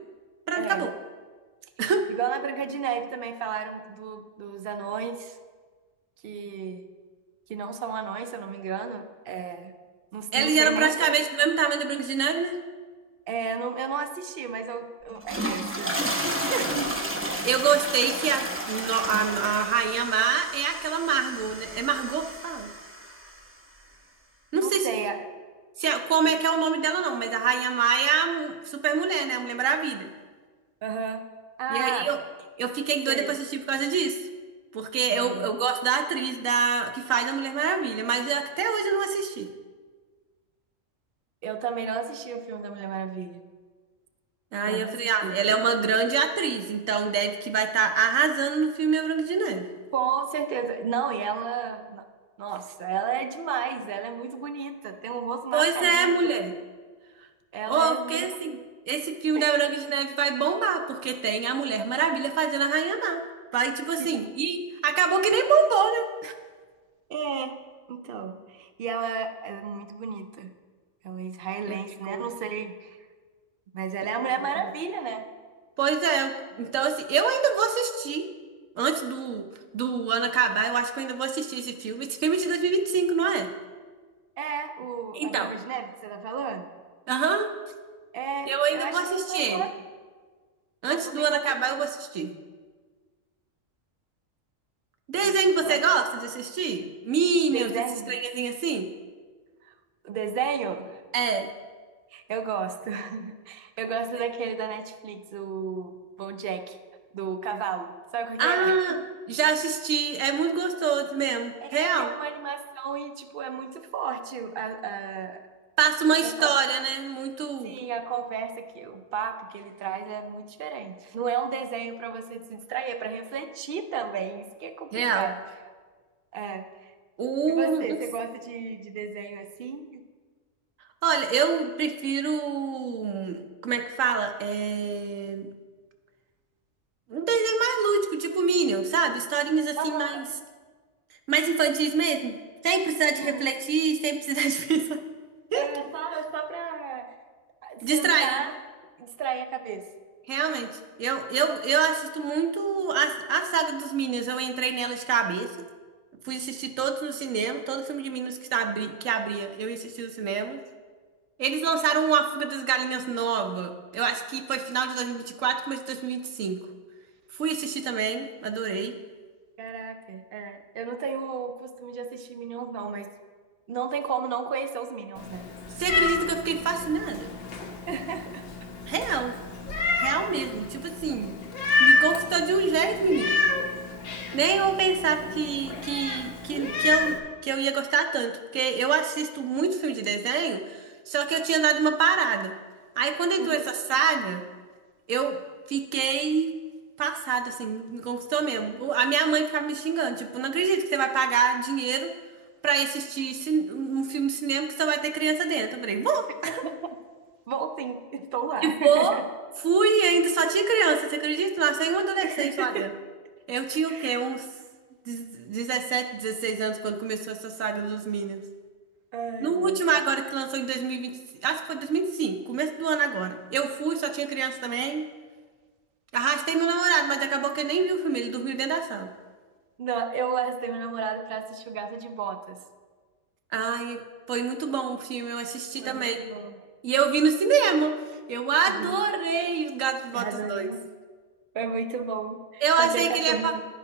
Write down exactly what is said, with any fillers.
Pronto, é. acabou. Igual na Branca de Neve também falaram do, dos anões que, que não são anões, se eu não me engano. É, não, Eles não eram praticamente do mesmo tamanho da Branca de Neve, né? É, não, eu não assisti, mas eu... Eu, eu gostei que a, a, a Rainha Má é aquela Margot, né? É Margot que fala? Não, não sei, sei se, se é, como é que é o nome dela não, mas a Rainha Má é a super mulher, né? A Mulher Maravilha. Aham. Uhum. Ah. E aí eu, eu fiquei doida pra assistir por causa disso. Porque eu, eu gosto da atriz da, que faz a Mulher Maravilha, mas eu, até hoje eu não assisti. Eu também não assisti o filme da Mulher Maravilha. Aí eu falei, ah, ela é uma grande atriz, então deve que vai estar tá arrasando no filme A Branca de Neve. Com certeza. Não, e ela... Nossa, ela é demais, ela é muito bonita, tem um rosto mais... Pois é, mulher. Ela oh, é porque muito... assim, esse filme da Branca de Neve vai bombar, porque tem a Mulher Maravilha fazendo a Rainha Má. Vai, tipo assim, e acabou que nem bombou, né? É, então. E ela, ela é muito bonita. Ela é israelense, né? Não sei... Mas ela é a Mulher Maravilha, né? Pois é. Então, assim, eu ainda vou assistir. Antes do, do ano acabar, eu acho que eu ainda vou assistir esse filme. Esse filme é de dois mil e vinte e cinco, não é? É, o... Então. A Branca de Neve que você tá falando? Aham. Uhum. É, eu ainda eu vou assistir ele. Antes do ano acabar, eu vou assistir. Desenho que você gosta de assistir? Minions, esses treinzinhos assim? O desenho? É. Eu gosto. Eu gosto daquele da Netflix, o BoJack, do cavalo. Sabe qual é? Ah, já assisti. É muito gostoso mesmo. É, real. É uma animação e, tipo, é muito forte. A, a... Passa uma história, né? Muito... Sim, a conversa, que, o papo que ele traz é muito diferente. Não é um desenho pra você se distrair, é pra refletir também. Isso que é complicado. Real. É. Uh, e você? Você gosta de, de desenho assim? Olha, eu prefiro, como é que fala? É... Um desenho mais lúdico, tipo Minions, sabe? Historinhas assim, ah, mais, mais infantis mesmo. Sem precisar de refletir, sem precisar de pensar. É só, só pra... Distrair. Distrair a cabeça. Realmente. Eu, eu, eu assisto muito a, a saga dos Minions, eu entrei nela de cabeça. Fui assistir todos no cinema, todo filme de Minions que, abri, que abria, eu assisti no cinema. Eles lançaram uma Fuga das Galinhas nova. Eu acho que foi final de dois mil e vinte e quatro, começo de dois mil e vinte e cinco. Fui assistir também, adorei. Caraca, é. Eu não tenho o costume de assistir Minions não, mas não tem como não conhecer os Minions, né? Você acredita que eu fiquei fascinada? Real. Real mesmo. Tipo assim, me conquistou de um jeito, menino. Nem eu pensava que, que, que, que, eu, que eu ia gostar tanto. Porque eu assisto muito filme de desenho, só que eu tinha dado uma parada. Aí quando entrou essa saga, eu fiquei passada, assim, me conquistou mesmo. A minha mãe ficava me xingando, tipo, não acredito que você vai pagar dinheiro pra ir assistir um filme de cinema que só vai ter criança dentro. Eu falei, vou! Vou sim, estou lá. E vou, fui e ainda só tinha criança, você acredita? Nasceu um adolescente lá dentro. Eu tinha o quê? Uns dezessete, dezesseis anos quando começou essa saga dos Minions. No último agora que lançou em dois mil e vinte, acho que foi dois mil e vinte e cinco, começo do ano agora. Eu fui, só tinha criança também. Arrastei meu namorado, mas acabou que eu nem viu o filme, ele dormiu dentro da sala. Não, eu arrastei meu namorado pra assistir o Gato de Botas. Ai, foi muito bom o filme, eu assisti foi também. E eu vi no cinema. Eu adorei o Gato de Botas dois. Foi muito bom. Eu achei que ele ia...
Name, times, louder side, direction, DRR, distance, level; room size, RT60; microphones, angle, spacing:
voice 1, 0.5-0.9 1.8-2.1 10.3-12.5 17.4-22.7 24.5-24.9 25.8-30.1 31.7-32.2 32.6-34.2 34.7-39.5 44.5-49.6 55.5-56.5 57.7-58.5 58.9-63.2 63.5-66.3 71.7-71.8 72.0-72.3 74.6-74.7 75.8-78.3 78.7-79.5 79.7-83.5 85.1-85.5 87.1-87.5 88.5-89.6 90.8-92.3 95.1-97.7 98.1-98.9 101.1-101.5 108.4-109.0 109.3-112.1 115.8-117.8 124.9-125.3 127.2-127.9 131.0-135.5 137.1-140.2 141.3-142.4 142.6-145.0 145.5-145.7 147.8-148.4 150.3-150.7 151.0-155.5 156.2-160.6 161.4-166.6 167.4-168.9 175.8-177.3 178.9-179.3 180.0-181.4 181.8-183.4 184.3-192.5 193.0-194.4 195.1-195.4 195.7-196.5 197.0-202.1 202.6-206.6 208.6-209.2 209.6-212.9 213.5-214.5 215.1-218.4 219.4-221.2 221.4-225.0 226.1-229.1 233.5-234.0 234.3-236.2 236.8-237.9 238.3-240.7 242.6-243.5, right 6 dB, 75° right, 7 dB, 1.1 m, -26 dB
voice 2, 2.1-5.4 6.2-6.8 7.5-9.7 10.1-11.2 13.3-15.9 16.5-16.9 24.6-25.2 30.8-31.3 31.6-32.1 33.1-33.4 35.1-35.5 41.4-43.4 44.7-45.4 49.9-52.0 52.4-56.3 57.5-58.6 59.3-59.7 64.1-64.3 67.1-67.6 67.9-70.5 71.0-73.0 73.7-75.3 84.4-86.7 88.1-89.7 90.9-91.8 95.2-95.3 95.7-95.8 97.5-98.1 99.6-99.7 100.0-101.0 102.1-106.8 107.1-109.0 111.6-115.4 116.2-116.5 117.6-125.4 126.3-126.7 127.6-130.0 139.8-140.2 143.2-143.4 145.5-147.1 147.6-148.5 149.0-149.8 169.6-173.1 173.7-175.4 177.9-178.5 179.1-179.2 193.4-193.7 206.4-206.7 207.5-209.3 212.2-212.9 213.9-214.2 219.1-219.8 229.8-232.6 235.8-236.6 238.7-239.0 240.1-240.9 241.5-243.7, right 7 dB, 55° right, 8 dB, 0.7 m, -32 dB
sound 1, 15.1-23.4, right 1 dB, 10° right, 0.8 m, -32 dB
Meow, 175.2-187.2, left 3 dB, 50° left, 1.0 m, -28 dB
11.0 x 10.0 x 2.9 m, 1.5 s
omnidirectional pair, 1.4 m